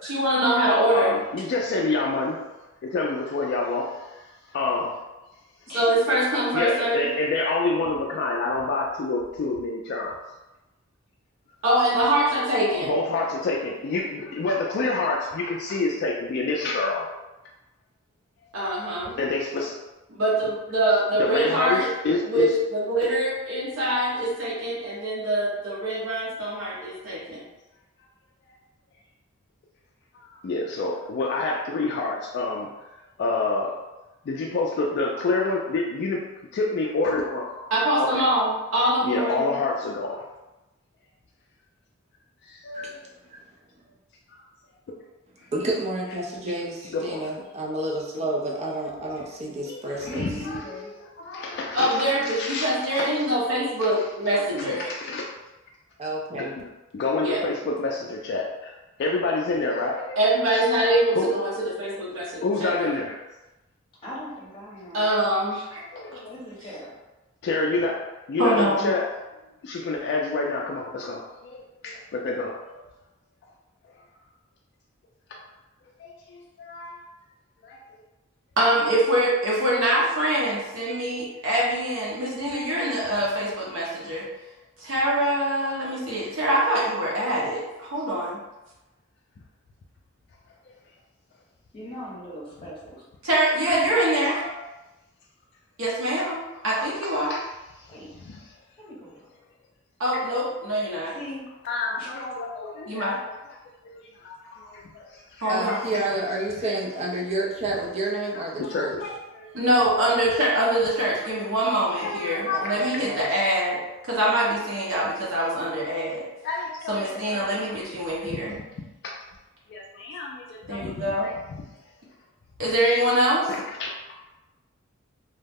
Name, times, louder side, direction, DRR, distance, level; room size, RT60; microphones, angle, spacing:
voice 1, 0.0-1.2 5.7-7.1 11.6-12.9 18.5-19.2 20.1-21.9 22.2-27.4 37.7-39.6 51.7-54.9 57.2-57.4 60.2-62.9 64.9-65.8 68.4-68.9 78.6-84.3 84.8-88.4 93.2-94.4 95.8-97.4 100.0-101.1 102.9-103.1 105.4-105.8 109.5-113.8 114.0-116.3 116.9-118.5 120.7-121.3 122.6-123.5, right 1 dB, 70° right, -5 dB, 0.9 m, -24 dB
voice 2, 0.9-2.4 2.9-3.9 4.5-4.9 6.5-10.2 12.8-17.1 19.2-19.7 21.2-22.5 30.4-32.7 33.2-33.7 34.3-36.2 36.5-37.5 38.0-38.2 39.0-40.2 42.6-42.9 46.9-47.3 49.6-52.0 52.3-53.1 54.8-55.3 56.3-56.5 56.9-58.7 59.0-60.4 60.8-61.3 62.4-63.2 65.8-66.3 67.4-68.0 68.3-69.0 69.6-72.6 76.0-76.1 76.6-76.9 77.6-77.8 94.2-94.3 96.2-96.3 97.0-97.5 100.1-100.2 101.6-103.3 104.2-104.4 104.7-105.0 105.4-105.8 108.6-109.5 112.0-112.9 116.4-117.8 118.3-118.4 119.0-119.1 119.7-121.3 123.5-123.9, left 3 dB, 55° left, -1 dB, 0.3 m, -28 dB
voice 3, 5.7-6.1 50.0-50.9 64.0-65.1 66.3-66.9 91.7-93.0 94.2-94.5 96.7-96.9 97.9-98.1 98.8-99.3 101.1-101.5 102.0-102.1, left 1 dB, 25° left, -6 dB, 0.8 m, -38 dB
voice 4, 45.5-50.2 56.0-56.5 105.5-108.9 112.5-113.3, right 1 dB, 30° right, -2 dB, 0.5 m, -30 dB
2.2 x 2.0 x 3.3 m, 1.0 s
head